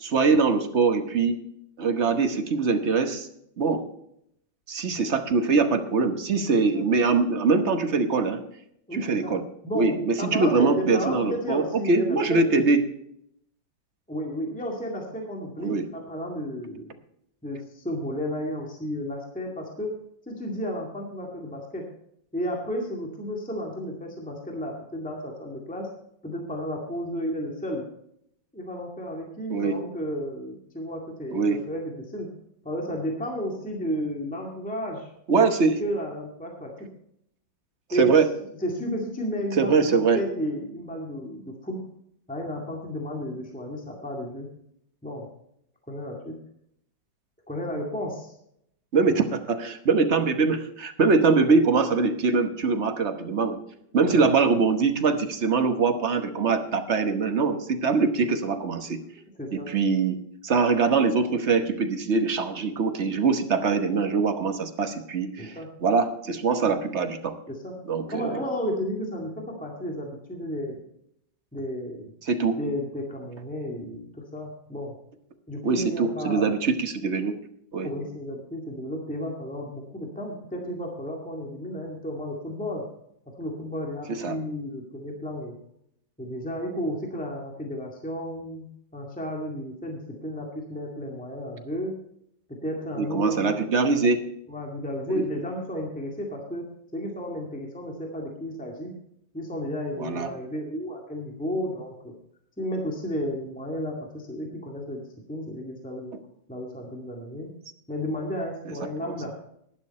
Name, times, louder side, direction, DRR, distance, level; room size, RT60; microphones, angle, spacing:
voice 1, 0.0-1.4 1.8-3.3 3.6-3.9 4.7-8.4 8.9-9.4 9.7-12.8 15.6-15.9 29.5-29.7 31.3-31.6 35.3-35.8 37.9-38.3 39.6-40.2 48.9-53.6 53.9-59.0 59.5-67.4 67.9-68.4 72.2-72.6 75.6-77.3 77.7-77.9 84.1-84.4 93.0-94.2 95.1-95.2 100.0-100.3 109.1-109.2, right 4 dB, 45° right, 7 dB, 1.2 m, -23 dB
voice 2, 6.4-6.8 8.9-9.4 9.6-9.9 10.2-12.4 14.1-16.9 17.4-19.9 20.3-21.8 22.3-25.9 26.2-27.8 28.5-32.3 32.6-35.1 35.8-36.7 37.9-38.1 38.6-41.8 42.3-44.5 45.0-45.3 45.9-46.3 47.5-48.3 49.1-49.2 51.3-51.4 54.0-54.2 59.4-59.7 65.4-65.7 67.5-67.7 68.1-70.8 71.5-72.1 72.6-74.0 74.3-74.9 75.5-76.5 77.8-82.8 83.4-85.5 86.2-88.6 88.9-91.9 92.6-93.6 94.5-96.7 96.9-98.9 99.3-102.1 102.6-106.1 106.5-107.5 107.9-109.3, equal, 5° left, 0 dB, 2.0 m, -32 dB
12.0 x 11.5 x 4.3 m, 0.73 s
omnidirectional pair, 2.0 m